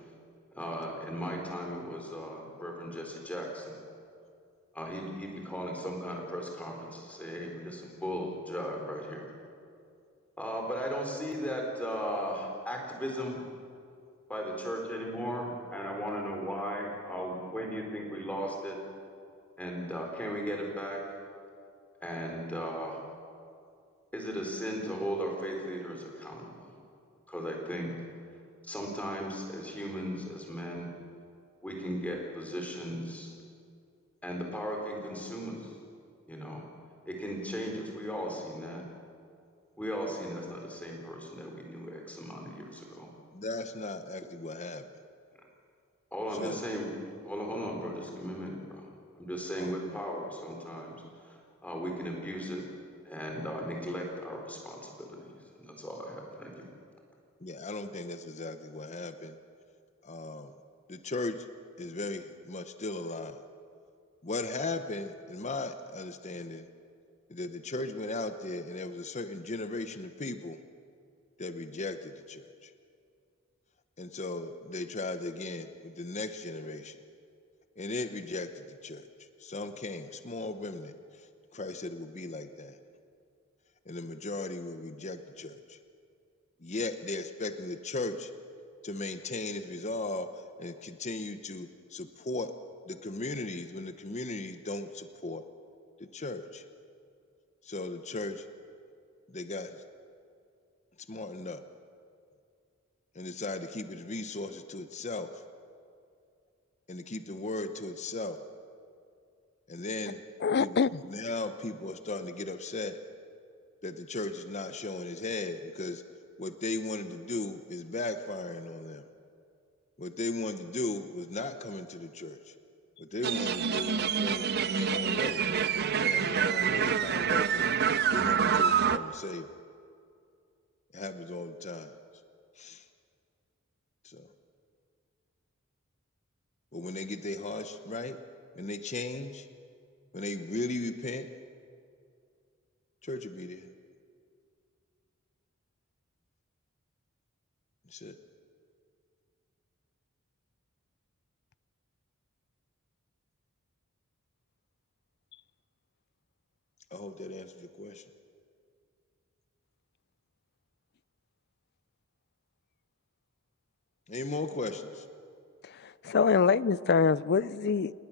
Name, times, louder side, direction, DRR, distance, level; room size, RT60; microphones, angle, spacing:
voice 1, 0.5-3.8 4.7-9.3 10.4-13.4 14.3-18.8 19.6-21.0 22.0-23.0 24.1-26.8 27.3-27.9 28.6-30.9 31.6-33.3 34.2-35.8 36.3-36.6 37.1-38.9 39.8-43.1 46.1-46.9 47.2-48.9 49.2-52.6 53.1-55.3 55.6-56.5, equal, 5° left, 1 dB, 4.1 m, -37 dB
voice 2, 43.3-44.9 46.3-46.6 49.6-50.0 57.4-59.4 60.0-60.5 60.9-61.5 61.8-63.4 64.2-66.7 67.3-70.6 71.4-72.7 74.0-77.0 77.8-79.0 79.4-80.9 81.5-82.8 83.9-85.8 86.6-88.3 88.8-92.5 92.9-95.4 96.1-96.6 97.6-98.4 99.3-99.8 101.1-101.6 103.1-105.4 106.9-108.4 109.7-110.2 110.6-113.0 113.8-116.0 116.4-119.0 120.0-122.5 123.0-125.4 125.9-127.7 128.1-129.5 130.9-131.9 132.6-132.8 134.0-134.3 136.7-138.2 138.5-139.5 140.1-141.3 143.0-143.7 147.9-148.2 156.9-158.0 164.1-165.1, left 2 dB, 35° left, 9 dB, 0.9 m, -37 dB
voice 3, 110.4-110.9 166.0-167.9, left 5 dB, 50° left, 20 dB, 0.5 m, -24 dB
sound 1, 123.2-129.0, right 7 dB, 50° right, 0.7 m, -27 dB
29.0 x 19.0 x 7.3 m, 2.4 s
head